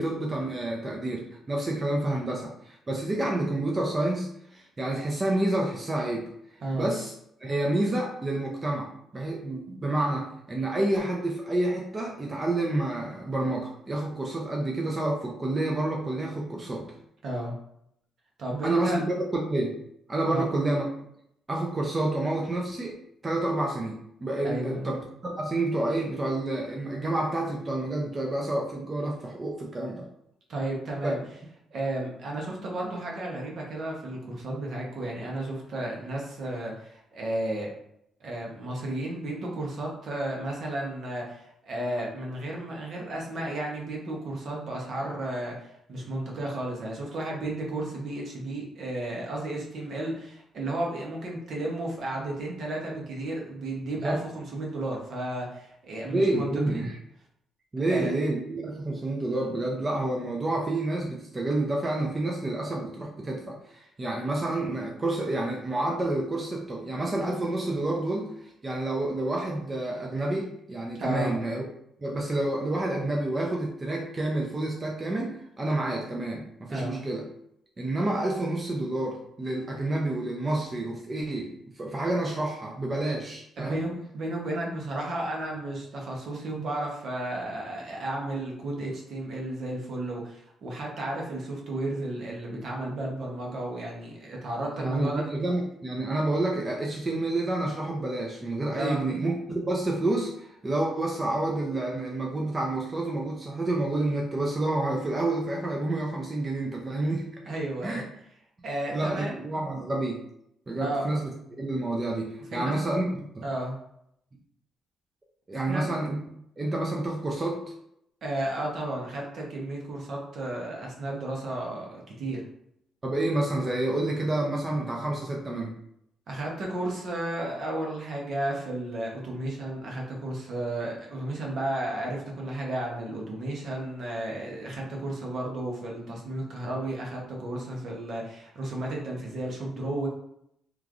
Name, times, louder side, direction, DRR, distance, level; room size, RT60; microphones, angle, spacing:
voice 1, 0.0-6.3 6.7-7.1 7.4-16.9 18.6-19.8 20.1-20.9 21.5-23.0 23.2-30.1 31.0-31.1 54.0-54.2 56.0-57.0 57.7-71.6 72.0-77.2 77.8-83.8 94.8-107.3 107.8-108.0 108.9-110.2 110.7-113.1 113.3-113.5 115.5-116.2 116.6-117.6 123.0-125.7, right 2 dB, 25° right, -1 dB, 0.5 m, -29 dB
voice 2, 17.2-17.5 18.4-19.0 20.3-20.4 24.4-24.9 30.5-31.2 31.7-37.7 38.2-56.9 57.8-58.1 71.0-71.3 76.7-77.0 83.6-95.3 98.7-99.0 107.5-108.1 108.6-109.3 110.8-111.1 112.5-112.9 113.4-113.8 115.5-115.9 118.2-122.4 126.3-140.1, right 1 dB, 60° right, -1 dB, 0.8 m, -33 dB
3.0 x 2.3 x 2.5 m, 0.75 s
cardioid pair, 90°, 0 cm